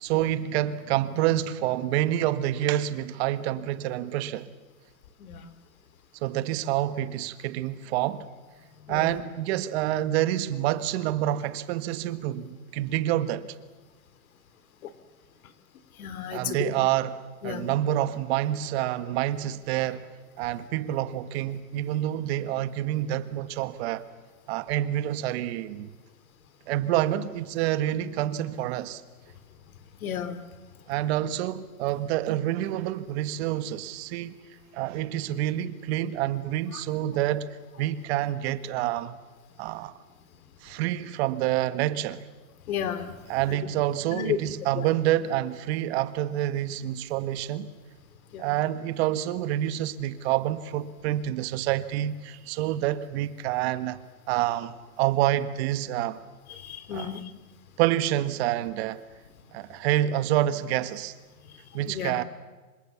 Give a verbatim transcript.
So it got compressed for many of the years with high temperature and pressure. Yeah. So that is how it is getting formed. Yeah. And yes, uh, there is much number of expenses to dig out that. Yeah, it's And a they good. are a Yeah. number of mines and mines is there, and people are working, even though they are giving that much of uh, uh, enviro- sorry employment. It's a really concern for us. Yeah. And also uh, the renewable resources, see, uh, it is really clean and green, so that we can get um, uh, free from the nature. Yeah. And it's also it is abundant and free after there is installation. Yeah. And it also reduces the carbon footprint in the society, so that we can um, avoid these uh, uh, Mm. pollutions and uh, uh, hazardous gases which can Yeah.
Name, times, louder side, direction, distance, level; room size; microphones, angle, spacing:
voice 1, 0.0-4.5 6.2-8.2 8.9-13.5 16.3-17.2 17.4-20.1 20.4-24.0 24.5-25.9 26.7-29.0 30.9-34.4 34.7-37.5 37.8-39.2 39.6-39.9 40.6-42.2 43.3-47.7 48.4-54.0 54.3-56.2 56.9-57.1 57.8-59.0 59.5-61.1 61.7-62.2, right 13 dB, 45° right, 1.6 m, -27 dB
voice 2, 5.2-5.5 8.8-9.2 14.8-14.9 15.4-15.5 15.9-16.8 17.4-17.7 30.0-30.4 36.7-36.8 42.7-43.6 44.1-44.4 44.7-44.9 48.3-48.5 56.5-57.3 59.7-59.8 61.4-62.2, left 9 dB, 65° left, 3.1 m, -34 dB
27.0 x 25.5 x 7.2 m
hypercardioid pair, 145°, 45 cm